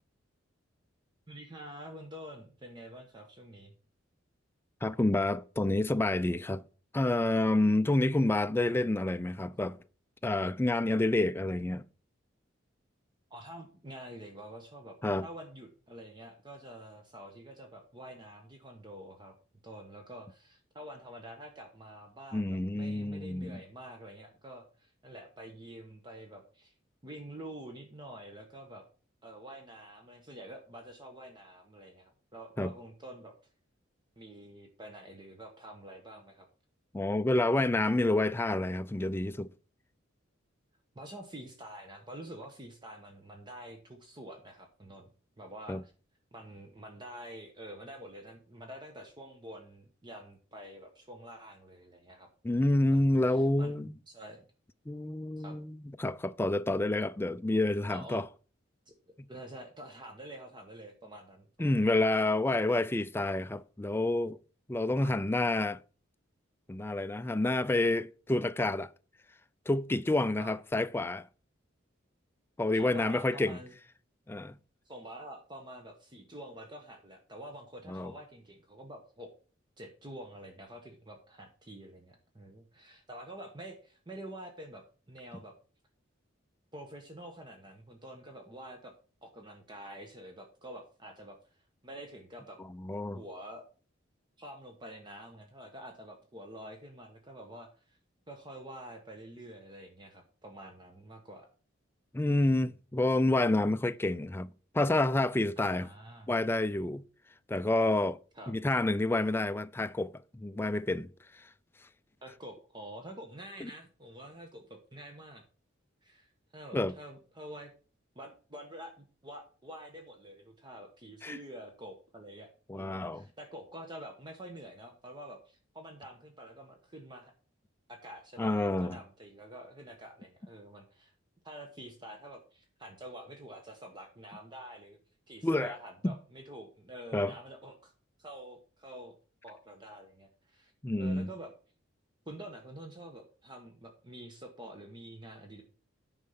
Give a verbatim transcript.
สวัสดีครับคุณต้นเป็นไงบ้างครับช่วงนี้ครับคุณบาสตอนนี้สบายดีครับเอ่อช่วงนี้คุณบาสได้เล่นอะไรไหมครับแบบเอ่องานอดิเรกอะไรเงี้ยอ๋อถ้างานอดิเรกเราก็ชอบแบบถ้าวันครับหยุดอะไรเงี้ยก็จะเสาร์อาทิตย์ก็จะแบบว่ายน้ำที่คอนโดครับคุณต้นแล้วก็ถ้าวันธรรมดาถ้ากลับมาบ้าอืนแบบไม่ไม่ได้เหนื่อยมมากอะไรเงี้ยก็นั่นแหละไปยิมไปแบบวิ่งลู่นิดหน่อยแล้วก็แบบเออว่ายน้ำอะไรส่วนใหญ่ก็บัสจะชอบว่ายน้ำอะไรเงี้ยครับแล้วแล้วคุณครับต้นแบบมีไปไหนหรือแบบทำอะไรบ้างไหมครับ อ๋อเวลาว่ายน้ำนี่เราว่ายท่าอะไรครับถึงจะดีที่สุดบาสชอบฟรีสไตล์นะบาสรู้สึกว่าฟรีสไตล์มันมันได้ทุกส่วนนะครับคุณนนท์แบบว่าครับมันมันได้เออมันได้หมดเลยทั้งมันได้ตั้งแต่ช่วงบนยันไปแบบช่วงล่างเลยอะไรเงี้ยครับอืมมันแล้วมันใช่อืมครับครับครับต่อจะต่อได้เลยครับเดี๋ยวมีอะไรจะอ๋ออ๋อถามต่อใช่ใช่ถามได้เลยครับถามได้เลยประมาณนั้นประมาณนั้นอืมเวลาว่ายว่ายฟรีสไตล์ครับแล้วเราต้องหันหน้าหันหน้าอะไรนะหันหน้าไปสูดอากาศอะทุกกี่จ้วงนะครับซ้ายขวาปกติว่ายน้ำของบาสไม่ค่อยเก่งอะประมาณอ่า ของบาสอะประมาณแบบสี่จ้วงมันก็หัดแหละแต่ว่าบางคนถ้าเขาว่ายเก่งๆเขาก็แบบหกเจ็ดจ้วงอะไรเงี้ยเขาถึงแบบหัดทีอะไรเงี้ยเออแต่ว่าก็แบบไม่ไม่ได้ว่ายเป็นแบบแนวแบบ โปรเฟชชั่นอลขนาดนั้นคุณต้นก็แบบว่าแบบออกกำลังกายเฉยแบบก็แบบอาจจะแบบไม่ได้ถึงกับแบบอ๋หัอวคว่ำลงไปในน้ำงั้นเท่าไหร่ก็อาจจะแบบหัวลอยขึ้นมาแล้วก็แบบว่าค่อยๆว่ายไปเรื่อยๆอะไรอย่างเงี้ยครับประมาณนั้นมากกว่าอืมเพราะว่ายน้ำไม่ค่อยเก่งครับถ้าถ้าถ้าฟรีสไตอ่ล์าว่ายได้อยู่แต่ก็มีท่าครับหนึ่งที่ว่ายไม่ได้ว่าท่ากบอะว่ายไม่เป็นถ้ากบอ๋อถ้ากบง่ายนะผมว่าถ้ากบแบบง่ายมากถ้าแบแบบบถ้าถ้าว่ายวัดวัดละวะว่ายได้หมดเลยทุกท่าแบบผีเสื้อกบอะไรเงี้ยเออว้าวแต่กบก็จะแบบไม่ค่อยเหนื่อยเนาะเพราะว่าแบบเพราะมันดำขึ้นไปแล้วก็มาขึ้นมาอากาศใช่อ่ไหมแล้วก็าดำตีแล้วก็ขึ้นอากาศอะไรเงี้ยเออมันถ้าฟรีสไตล์ถ้าแบบหันจังหวะไม่ถูกอาจจะสำลักน้ำได้หรือผีเบื่อเสื้อหันแบบไม่ถูกเออครับน้ำมันจะเข้าเข้าปอดเราได้อะไรเงี้ย เอออืมแล้วก็แบบคุณต้นอ่ะคุณต้นชอบแบบทำแบบมีสปอร์ตหรือมีงานอดิเรก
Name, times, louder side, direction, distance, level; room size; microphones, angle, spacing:
voice 1, 1.3-3.7 13.3-19.3 19.6-26.7 27.0-28.8 29.2-33.3 34.2-36.5 40.9-45.1 45.4-45.9 46.3-52.6 52.9-53.7 54.1-54.4 55.4-55.6 57.9-58.2 58.9-61.7 62.0-62.1 65.0-65.1 70.4-70.5 72.7-73.7 74.8-79.3 79.8-85.5 86.7-88.9 89.2-92.6 93.1-93.7 94.4-98.0 98.3-101.5 105.6-106.3 108.3-108.5 112.2-115.4 116.0-117.7 118.1-127.3 127.9-131.1 131.4-135.0 135.3-137.9 138.2-139.1 139.4-140.7 141.0-141.5 142.3-145.6, right 1 dB, 25° right, 1.1 m, -47 dB
voice 2, 4.8-6.6 6.9-9.8 10.2-11.8 15.0-15.3 22.3-23.6 32.6-32.7 36.9-39.5 45.7-45.8 52.4-53.9 54.9-58.3 61.6-64.4 64.7-65.8 66.7-68.9 69.7-71.3 72.6-73.6 74.3-74.5 77.9-78.1 92.7-93.2 102.1-104.5 104.7-105.9 106.3-107.0 107.5-108.2 108.5-111.1 111.4-111.5 113.6-113.7 116.7-116.9 121.2-121.4 122.7-123.2 128.4-129.0 135.4-135.7 137.1-137.3 140.8-141.3, left 2 dB, 10° left, 0.3 m, -29 dB
9.7 x 5.4 x 5.5 m
head